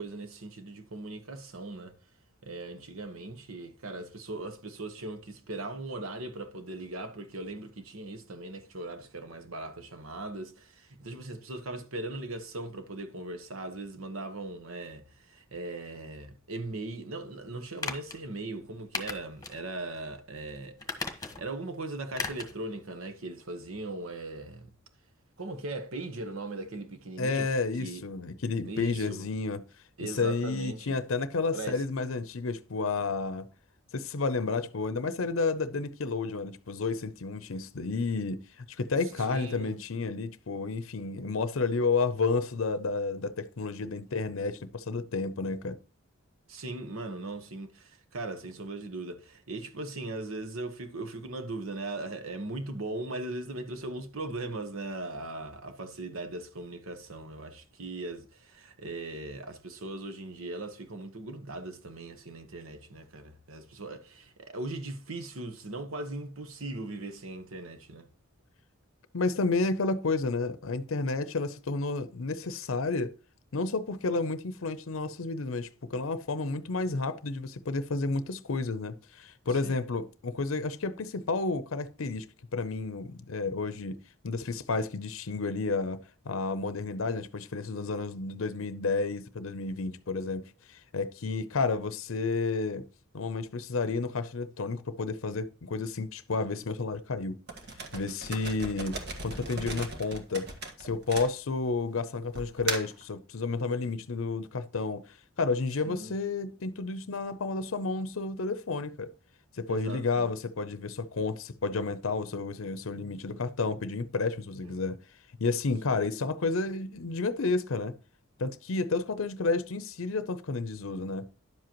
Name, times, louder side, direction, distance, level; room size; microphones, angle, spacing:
voice 1, 0.0-1.9 2.4-24.7 25.4-28.0 28.6-29.3 30.0-31.0 31.5-31.8 39.2-39.8 46.5-68.1 79.5-79.8 105.8-106.1 109.7-110.3 114.6-114.8 115.9-116.1, right 2 dB, 75° right, 1.2 m, -39 dB
sound 1, 17.8-18.2 18.9-19.6 20.0-20.1 20.8-21.5 22.1-22.6 22.9-23.0, left 4 dB, 15° left, 1.3 m, -36 dB
voice 2, 27.2-29.6 30.0-33.5 33.9-45.8 69.1-73.1 73.5-82.3 82.5-84.0 84.2-92.9 93.1-97.4 97.9-100.5 100.8-109.1 109.6-115.0 115.4-117.9 118.4-121.3, left 3 dB, 70° left, 0.6 m, -31 dB
sound 2, 97.5-101.8 102.3-103.0, right 3 dB, 55° right, 1.6 m, -37 dB
11.0 x 7.7 x 3.0 m
head